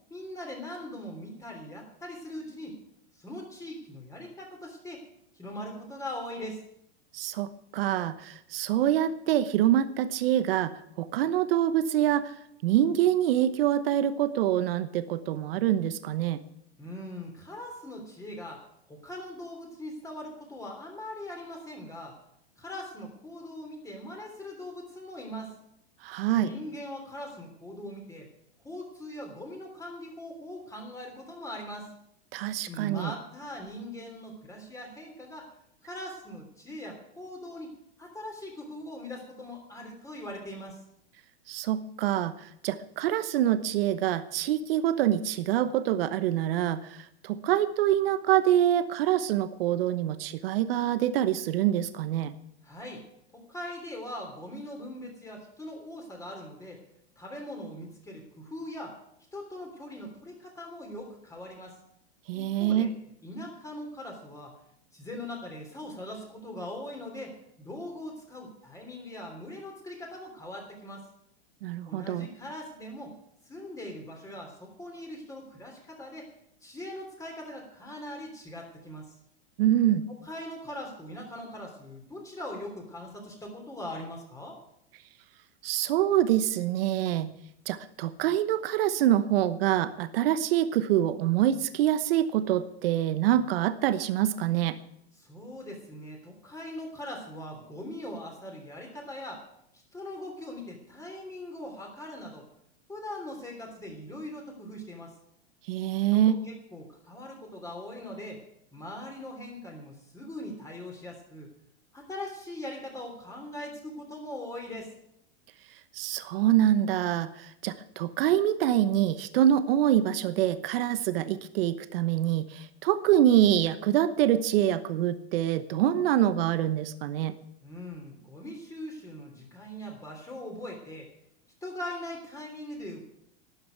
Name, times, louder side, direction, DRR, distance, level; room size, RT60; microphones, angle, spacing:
voice 1, 0.1-2.8 3.1-5.0 5.3-6.6 16.8-22.2 22.6-25.5 26.3-28.3 28.6-31.9 32.6-35.5 35.8-40.8 52.6-53.0 53.3-56.8 57.2-59.0 59.3-61.7 62.3-62.9 63.2-64.5 64.9-71.1 71.9-73.1 73.4-76.3 76.6-79.1 80.1-84.6 95.2-99.5 99.7-102.5 102.9-105.2 106.1-108.4 108.7-111.5 111.9-114.9 127.6-131.1 131.6-133.0, left 1 dB, 10° left, 1 dB, 3.2 m, -41 dB
voice 2, 7.1-12.3 12.6-16.4 26.0-26.5 32.3-33.1 41.5-52.3 62.3-62.9 71.6-72.3 79.6-80.0 85.6-87.3 87.7-94.8 105.7-106.4 115.9-127.4, right 11 dB, 65° right, 13 dB, 1.0 m, -25 dB
12.5 x 7.9 x 9.3 m, 0.73 s
hypercardioid pair, 125°, 32 cm